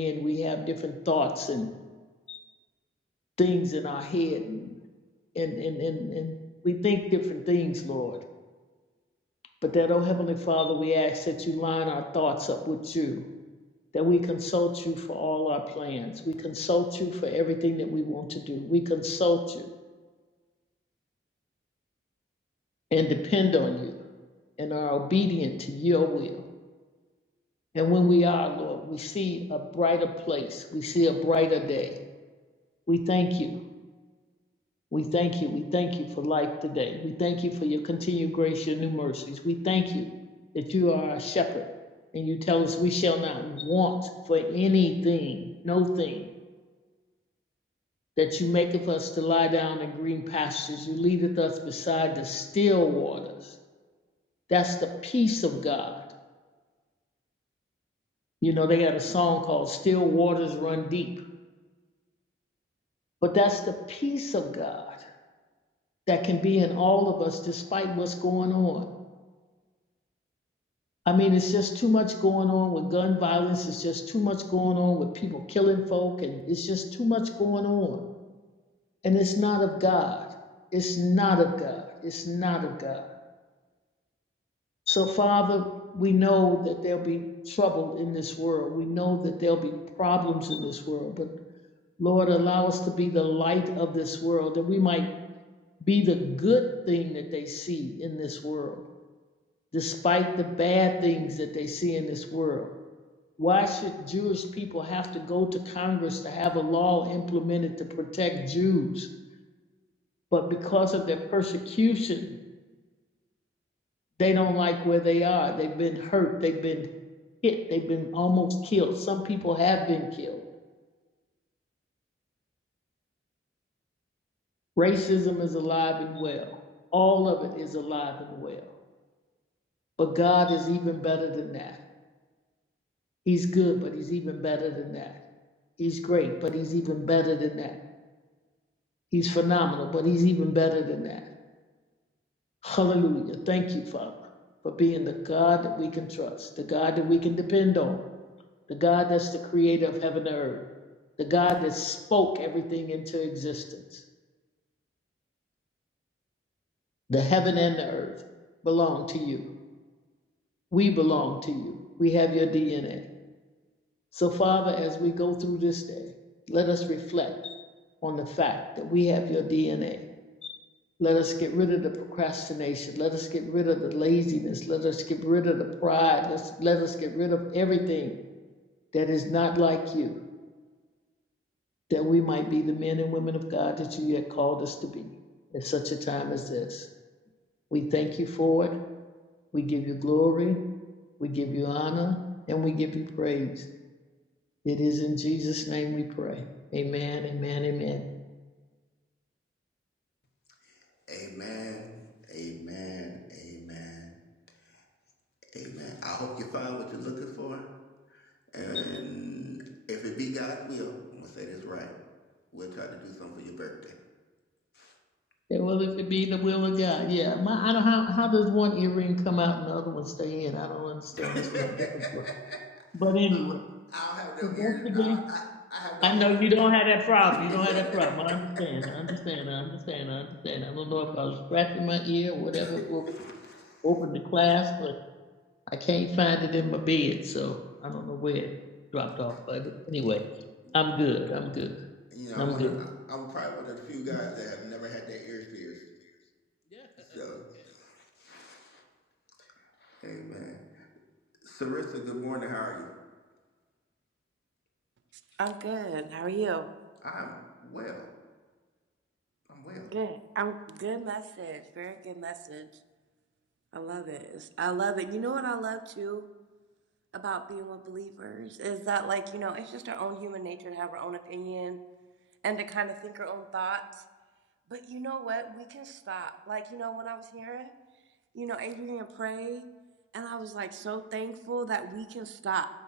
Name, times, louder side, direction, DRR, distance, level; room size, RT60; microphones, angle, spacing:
voice 1, 0.0-1.7 2.3-2.4 3.4-4.7 5.4-6.3 6.6-8.2 9.6-13.2 13.9-19.7 22.9-23.9 24.6-26.4 27.7-32.0 32.9-33.6 34.9-40.1 40.5-41.6 42.1-44.0 44.3-46.3 48.2-53.5 54.5-55.9 58.4-61.1 63.2-65.1 66.1-68.9 71.1-78.1 79.0-80.3 80.7-83.1 84.9-85.7 85.9-91.3 92.0-95.1 95.8-98.8 99.7-102.7 103.4-109.1 110.3-112.4 114.2-116.9 117.4-120.4 124.8-126.5 126.9-128.6 130.0-131.8 133.3-135.2 135.8-137.7 139.1-141.2 142.6-144.1 144.6-148.0 148.7-150.6 151.2-154.0 157.1-158.1 158.6-159.4 160.7-163.0 164.1-166.1 166.5-167.6 168.0-170.0 170.4-170.6 171.0-178.1 178.9-180.2 181.9-185.1 185.5-186.9 187.7-188.7 189.5-190.6 191.2-192.2 192.5-193.7 194.6-196.5 196.7-198.1 215.5-221.4 222.1-222.2 223.0-223.6 224.4-225.2 226.0-233.0 233.8-234.9 235.8-238.5 238.9-240.2 240.7-241.7 242.4-242.7 246.7-246.9, left 3 dB, 35° left, 7 dB, 0.3 m, -26 dB
voice 2, 201.1-202.0 202.3-204.2 204.7-204.8 205.5-207.7 208.1-209.6 209.9-212.0 212.5-213.9 214.7-214.9 221.1-223.0 223.3-223.5 223.9-225.4 225.7-226.4 227.4-228.9 232.5-232.7 233.0-233.9 239.3-239.4 240.6-240.7 242.1-245.8 247.0-248.8 249.4-250.9 251.4-252.9 257.0-258.1 259.5-259.9, left 1 dB, 65° left, 3 dB, 1.0 m, -38 dB
voice 3, 255.4-256.7 259.9-262.7 263.7-266.3 267.1-271.8 272.4-273.8 274.7-277.7 278.3-279.7 280.1-282.7, right 5 dB, 85° right, 13 dB, 0.4 m, -34 dB
7.8 x 3.1 x 5.8 m, 1.4 s
head